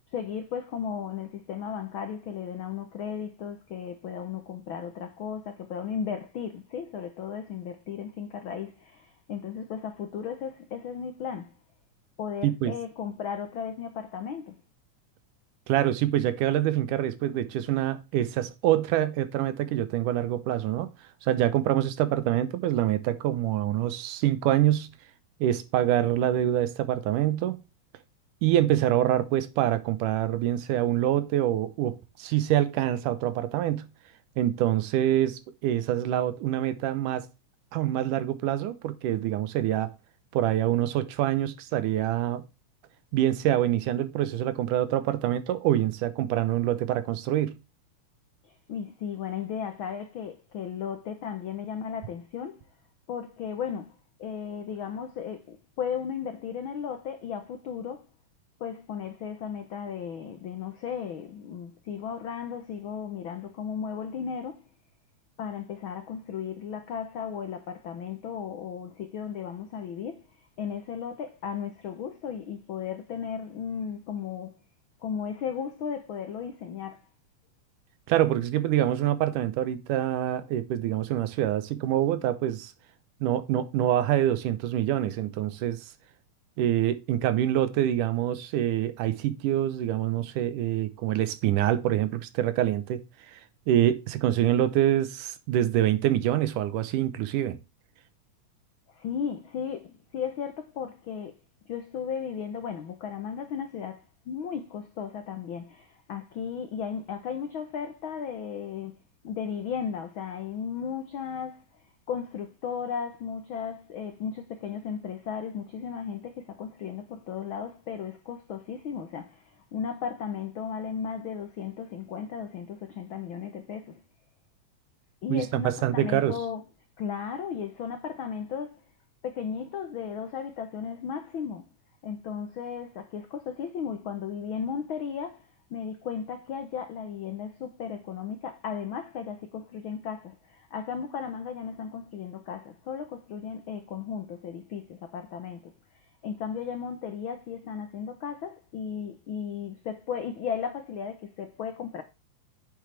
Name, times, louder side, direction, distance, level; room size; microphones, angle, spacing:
voice 1, 0.1-11.5 12.2-14.6 48.4-52.6 53.1-53.9 54.2-58.0 58.6-64.7 65.4-70.2 70.6-74.6 75.0-77.0 98.9-101.4 101.7-109.0 109.2-111.6 112.1-124.0 125.2-126.6 127.0-128.8 129.2-131.7 132.0-145.7 146.2-152.0, left 7 dB, 85° left, 1.1 m, -35 dB
voice 2, 15.7-20.9 21.2-24.9 25.4-27.6 28.4-33.9 34.4-37.3 37.7-39.9 40.3-42.4 43.1-47.6 78.1-82.7 83.2-85.8 86.6-93.0 93.3-93.4 93.7-97.6 125.3-126.4, right 12 dB, 85° right, 2.5 m, -25 dB
9.6 x 7.0 x 3.3 m
omnidirectional pair, 3.6 m